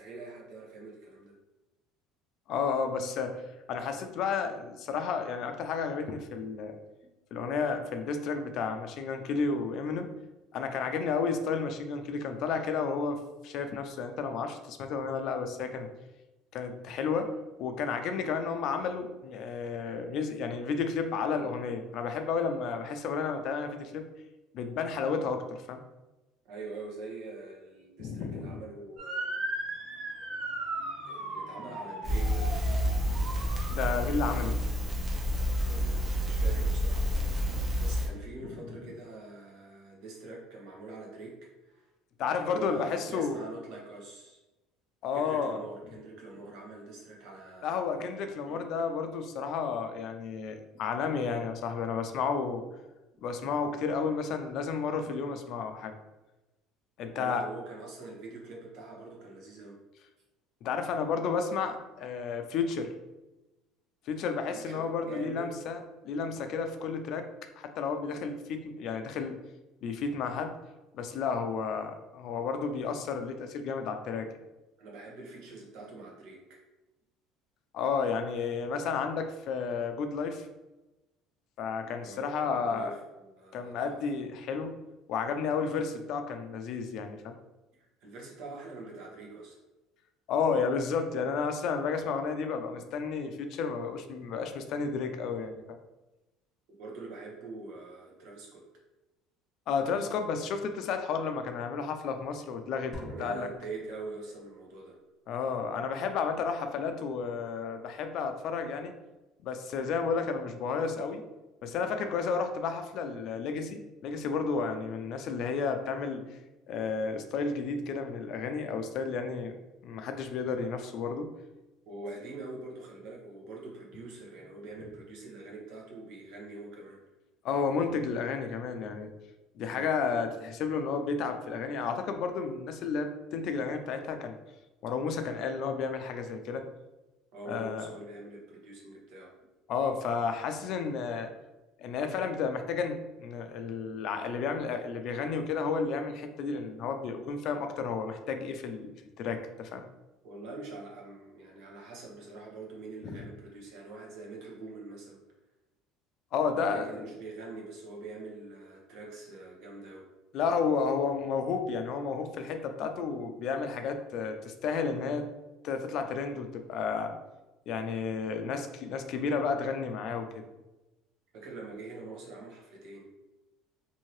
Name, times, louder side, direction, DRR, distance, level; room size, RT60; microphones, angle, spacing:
voice 1, 0.0-1.4 26.5-29.5 31.1-32.5 35.6-37.1 37.8-41.9 42.2-44.4 45.1-48.1 48.5-48.7 50.7-50.8 57.1-59.8 64.5-65.5 74.8-76.6 82.0-82.3 82.5-84.0 88.0-89.6 92.7-92.8 96.8-98.6 103.1-105.0 121.8-127.0 129.7-129.9 137.3-139.3 150.2-155.2 156.5-160.1 163.2-163.3 171.3-173.2, right 3 dB, 70° right, -2 dB, 1.0 m, -44 dB
voice 2, 2.5-3.4 3.7-6.8 7.3-10.1 10.5-15.9 16.5-17.3 17.6-24.0 24.5-25.8 28.0-28.6 33.7-34.6 42.2-43.4 45.0-45.6 47.6-52.6 53.2-55.9 57.0-57.4 60.6-62.9 64.1-65.8 66.0-67.3 67.6-69.4 69.8-70.6 70.9-74.3 77.7-80.5 81.6-82.9 83.5-84.8 85.1-87.3 90.3-95.8 99.7-103.5 105.3-108.9 109.4-111.2 111.6-116.4 116.7-119.5 119.8-121.3 127.4-129.1 129.6-134.4 134.8-136.6 137.5-137.9 139.7-141.3 141.8-148.9 149.2-149.8 153.0-153.3 156.3-156.9 160.3-165.3 165.6-167.1 167.7-170.3, left 5 dB, 60° left, 6 dB, 0.4 m, -32 dB
Motor vehicle (road) / Siren, 29.0-34.2, right 1 dB, 45° right, 1.3 m, -37 dB
Crackle, 32.0-38.1, equal, 25° right, 0.7 m, -29 dB
sound 1, 102.9-104.6, equal, 15° left, 0.8 m, -46 dB
2.7 x 2.7 x 3.0 m, 1.0 s
supercardioid pair, 110°, 0 cm